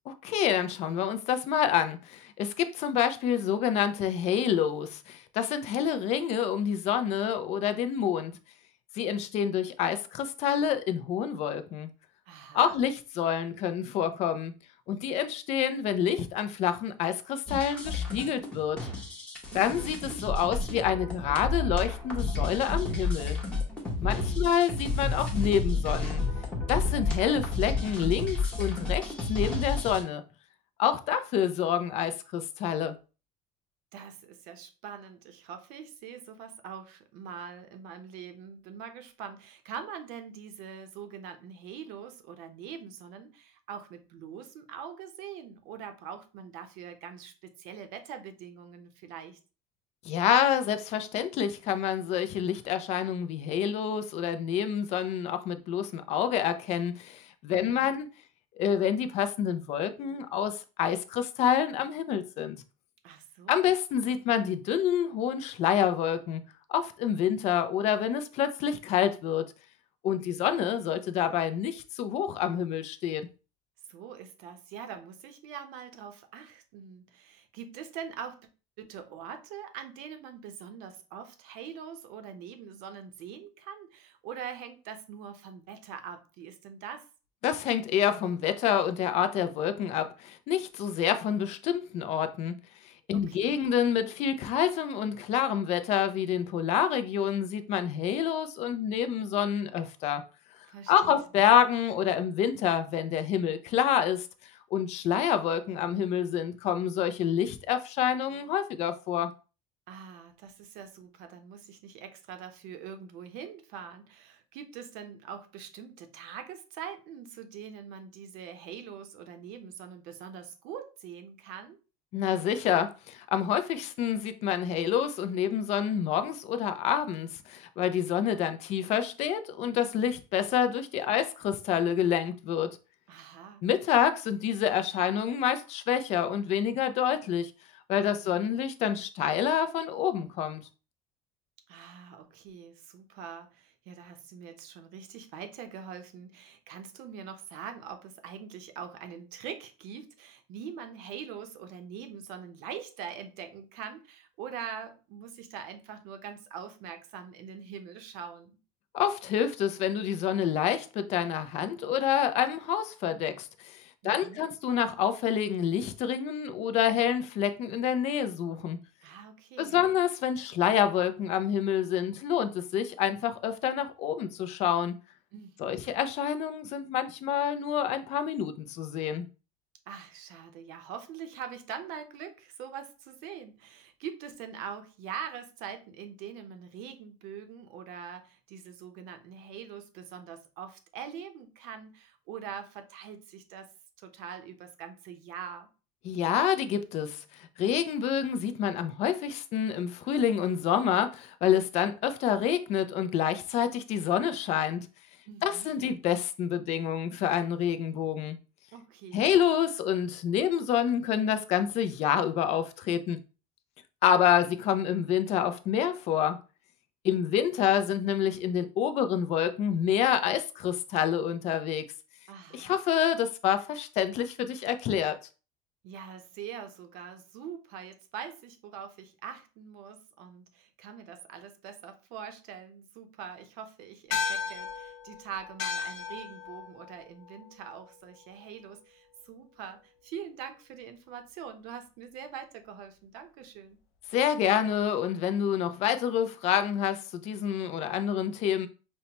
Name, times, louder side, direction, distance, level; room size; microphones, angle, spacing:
voice 1, 0.1-8.4 8.9-11.9 12.5-14.6 14.9-18.8 19.5-23.4 24.0-26.2 26.7-30.2 30.8-33.0 50.0-58.1 58.6-62.6 63.5-66.4 66.7-69.5 70.0-73.2 87.4-92.6 93.1-100.2 100.9-104.3 104.7-109.3 122.1-132.8 133.6-137.5 137.9-140.6 158.9-168.8 169.6-174.9 175.6-179.3 196.0-204.9 205.4-208.4 209.1-213.2 214.0-216.4 217.0-221.8 222.5-225.2 244.1-248.7, left 9 dB, 45° left, 0.4 m, -28 dB
voice 2, 12.3-12.7 19.5-20.0 23.9-24.5 33.9-49.4 57.5-58.0 63.0-63.7 73.9-78.4 78.8-87.1 93.1-93.6 100.7-101.3 109.9-121.8 133.1-133.6 138.0-138.4 141.7-158.6 164.0-164.4 169.0-169.8 175.3-175.9 179.9-193.7 194.0-195.7 205.3-205.8 208.7-209.3 222.3-222.7 225.8-243.8, right 8 dB, 70° right, 0.7 m, -43 dB
sound 1, 17.5-30.0, left 4 dB, 10° left, 0.8 m, -31 dB
sound 2, 234.1-238.8, left 6 dB, 70° left, 0.8 m, -36 dB
5.3 x 2.1 x 2.9 m
cardioid pair, 165°, 15 cm